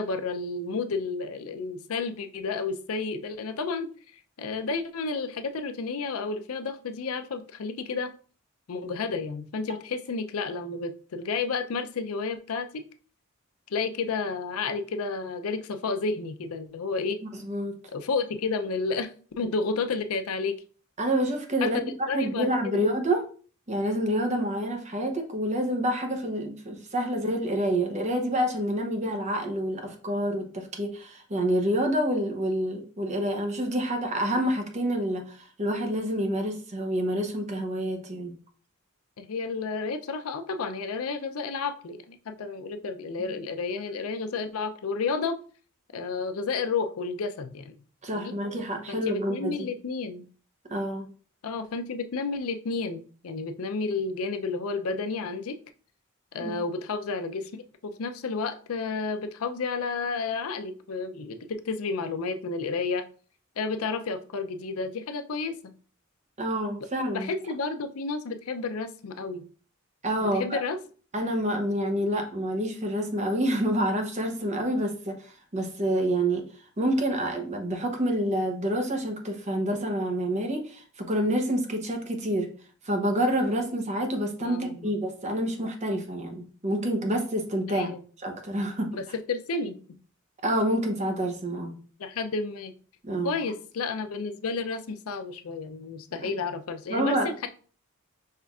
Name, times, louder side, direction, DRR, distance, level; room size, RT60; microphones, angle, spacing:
voice 1, 0.0-3.9 4.4-8.1 8.7-12.8 13.7-17.2 17.9-19.1 19.4-20.6 21.6-22.8 39.2-45.4 45.9-47.7 48.1-48.3 48.9-50.2 51.4-55.6 56.3-57.5 57.8-63.0 63.6-65.5 67.1-69.4 70.2-70.8 84.4-84.9 87.7-88.0 88.9-89.8 92.0-92.7 93.2-97.5, left 4 dB, 80° left, 8 dB, 0.5 m, -31 dB
voice 2, 17.2-17.7 21.0-23.3 23.7-38.4 43.3-43.4 48.0-49.7 50.7-51.1 56.4-56.6 66.4-67.3 70.0-70.6 71.1-76.5 76.8-82.5 82.8-87.9 88.2-89.0 90.4-91.8 93.0-93.3 96.2-96.3 96.9-97.5, right 1 dB, 35° right, 4 dB, 0.8 m, -28 dB
5.5 x 3.3 x 2.4 m, 0.40 s
head